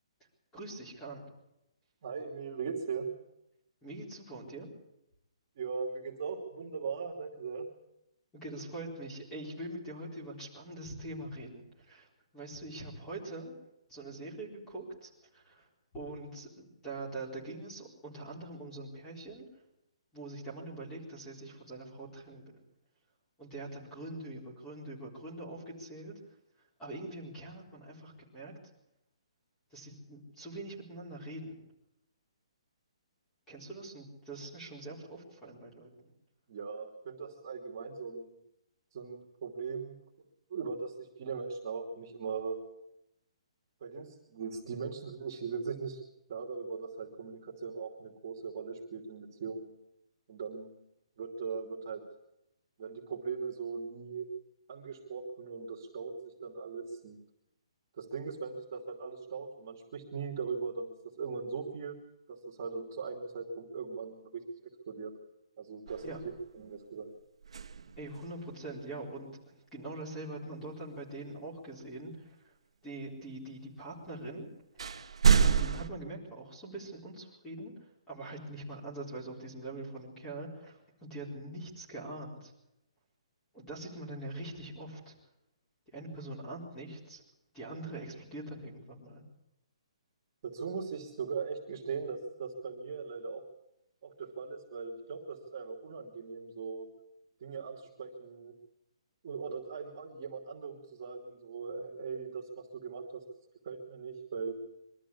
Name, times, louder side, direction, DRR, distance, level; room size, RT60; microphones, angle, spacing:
voice 1, 0.5-1.3 3.8-4.7 8.3-12.1 12.3-13.5 13.9-15.7 15.9-19.4 20.1-22.5 23.4-26.1 26.8-28.5 29.7-31.6 33.5-36.1 66.0-66.2 68.0-72.5 72.8-74.5 75.4-77.7 78.1-82.5 83.5-85.1 85.9-87.2 87.5-89.2, right 2 dB, 10° left, -3 dB, 4.2 m, -43 dB
voice 2, 2.0-3.1 5.6-7.7 36.5-38.3 38.9-40.0 40.5-42.6 43.8-46.0 46.3-49.7 50.3-50.7 51.2-52.0 52.8-54.3 54.7-57.2 58.0-62.0 62.3-64.4 64.9-65.1 65.6-67.1 90.4-93.4 94.0-96.9 97.4-98.5 99.2-103.2 103.6-104.5, right 5 dB, 30° right, -2 dB, 2.8 m, -39 dB
sound 1, 65.9-66.6 67.4-68.4 71.9-72.0 74.0-74.1 74.8-75.9, right 6 dB, 65° right, 1.2 m, -27 dB
23.0 x 13.0 x 8.6 m, 0.86 s
hypercardioid pair, 175°, 3 cm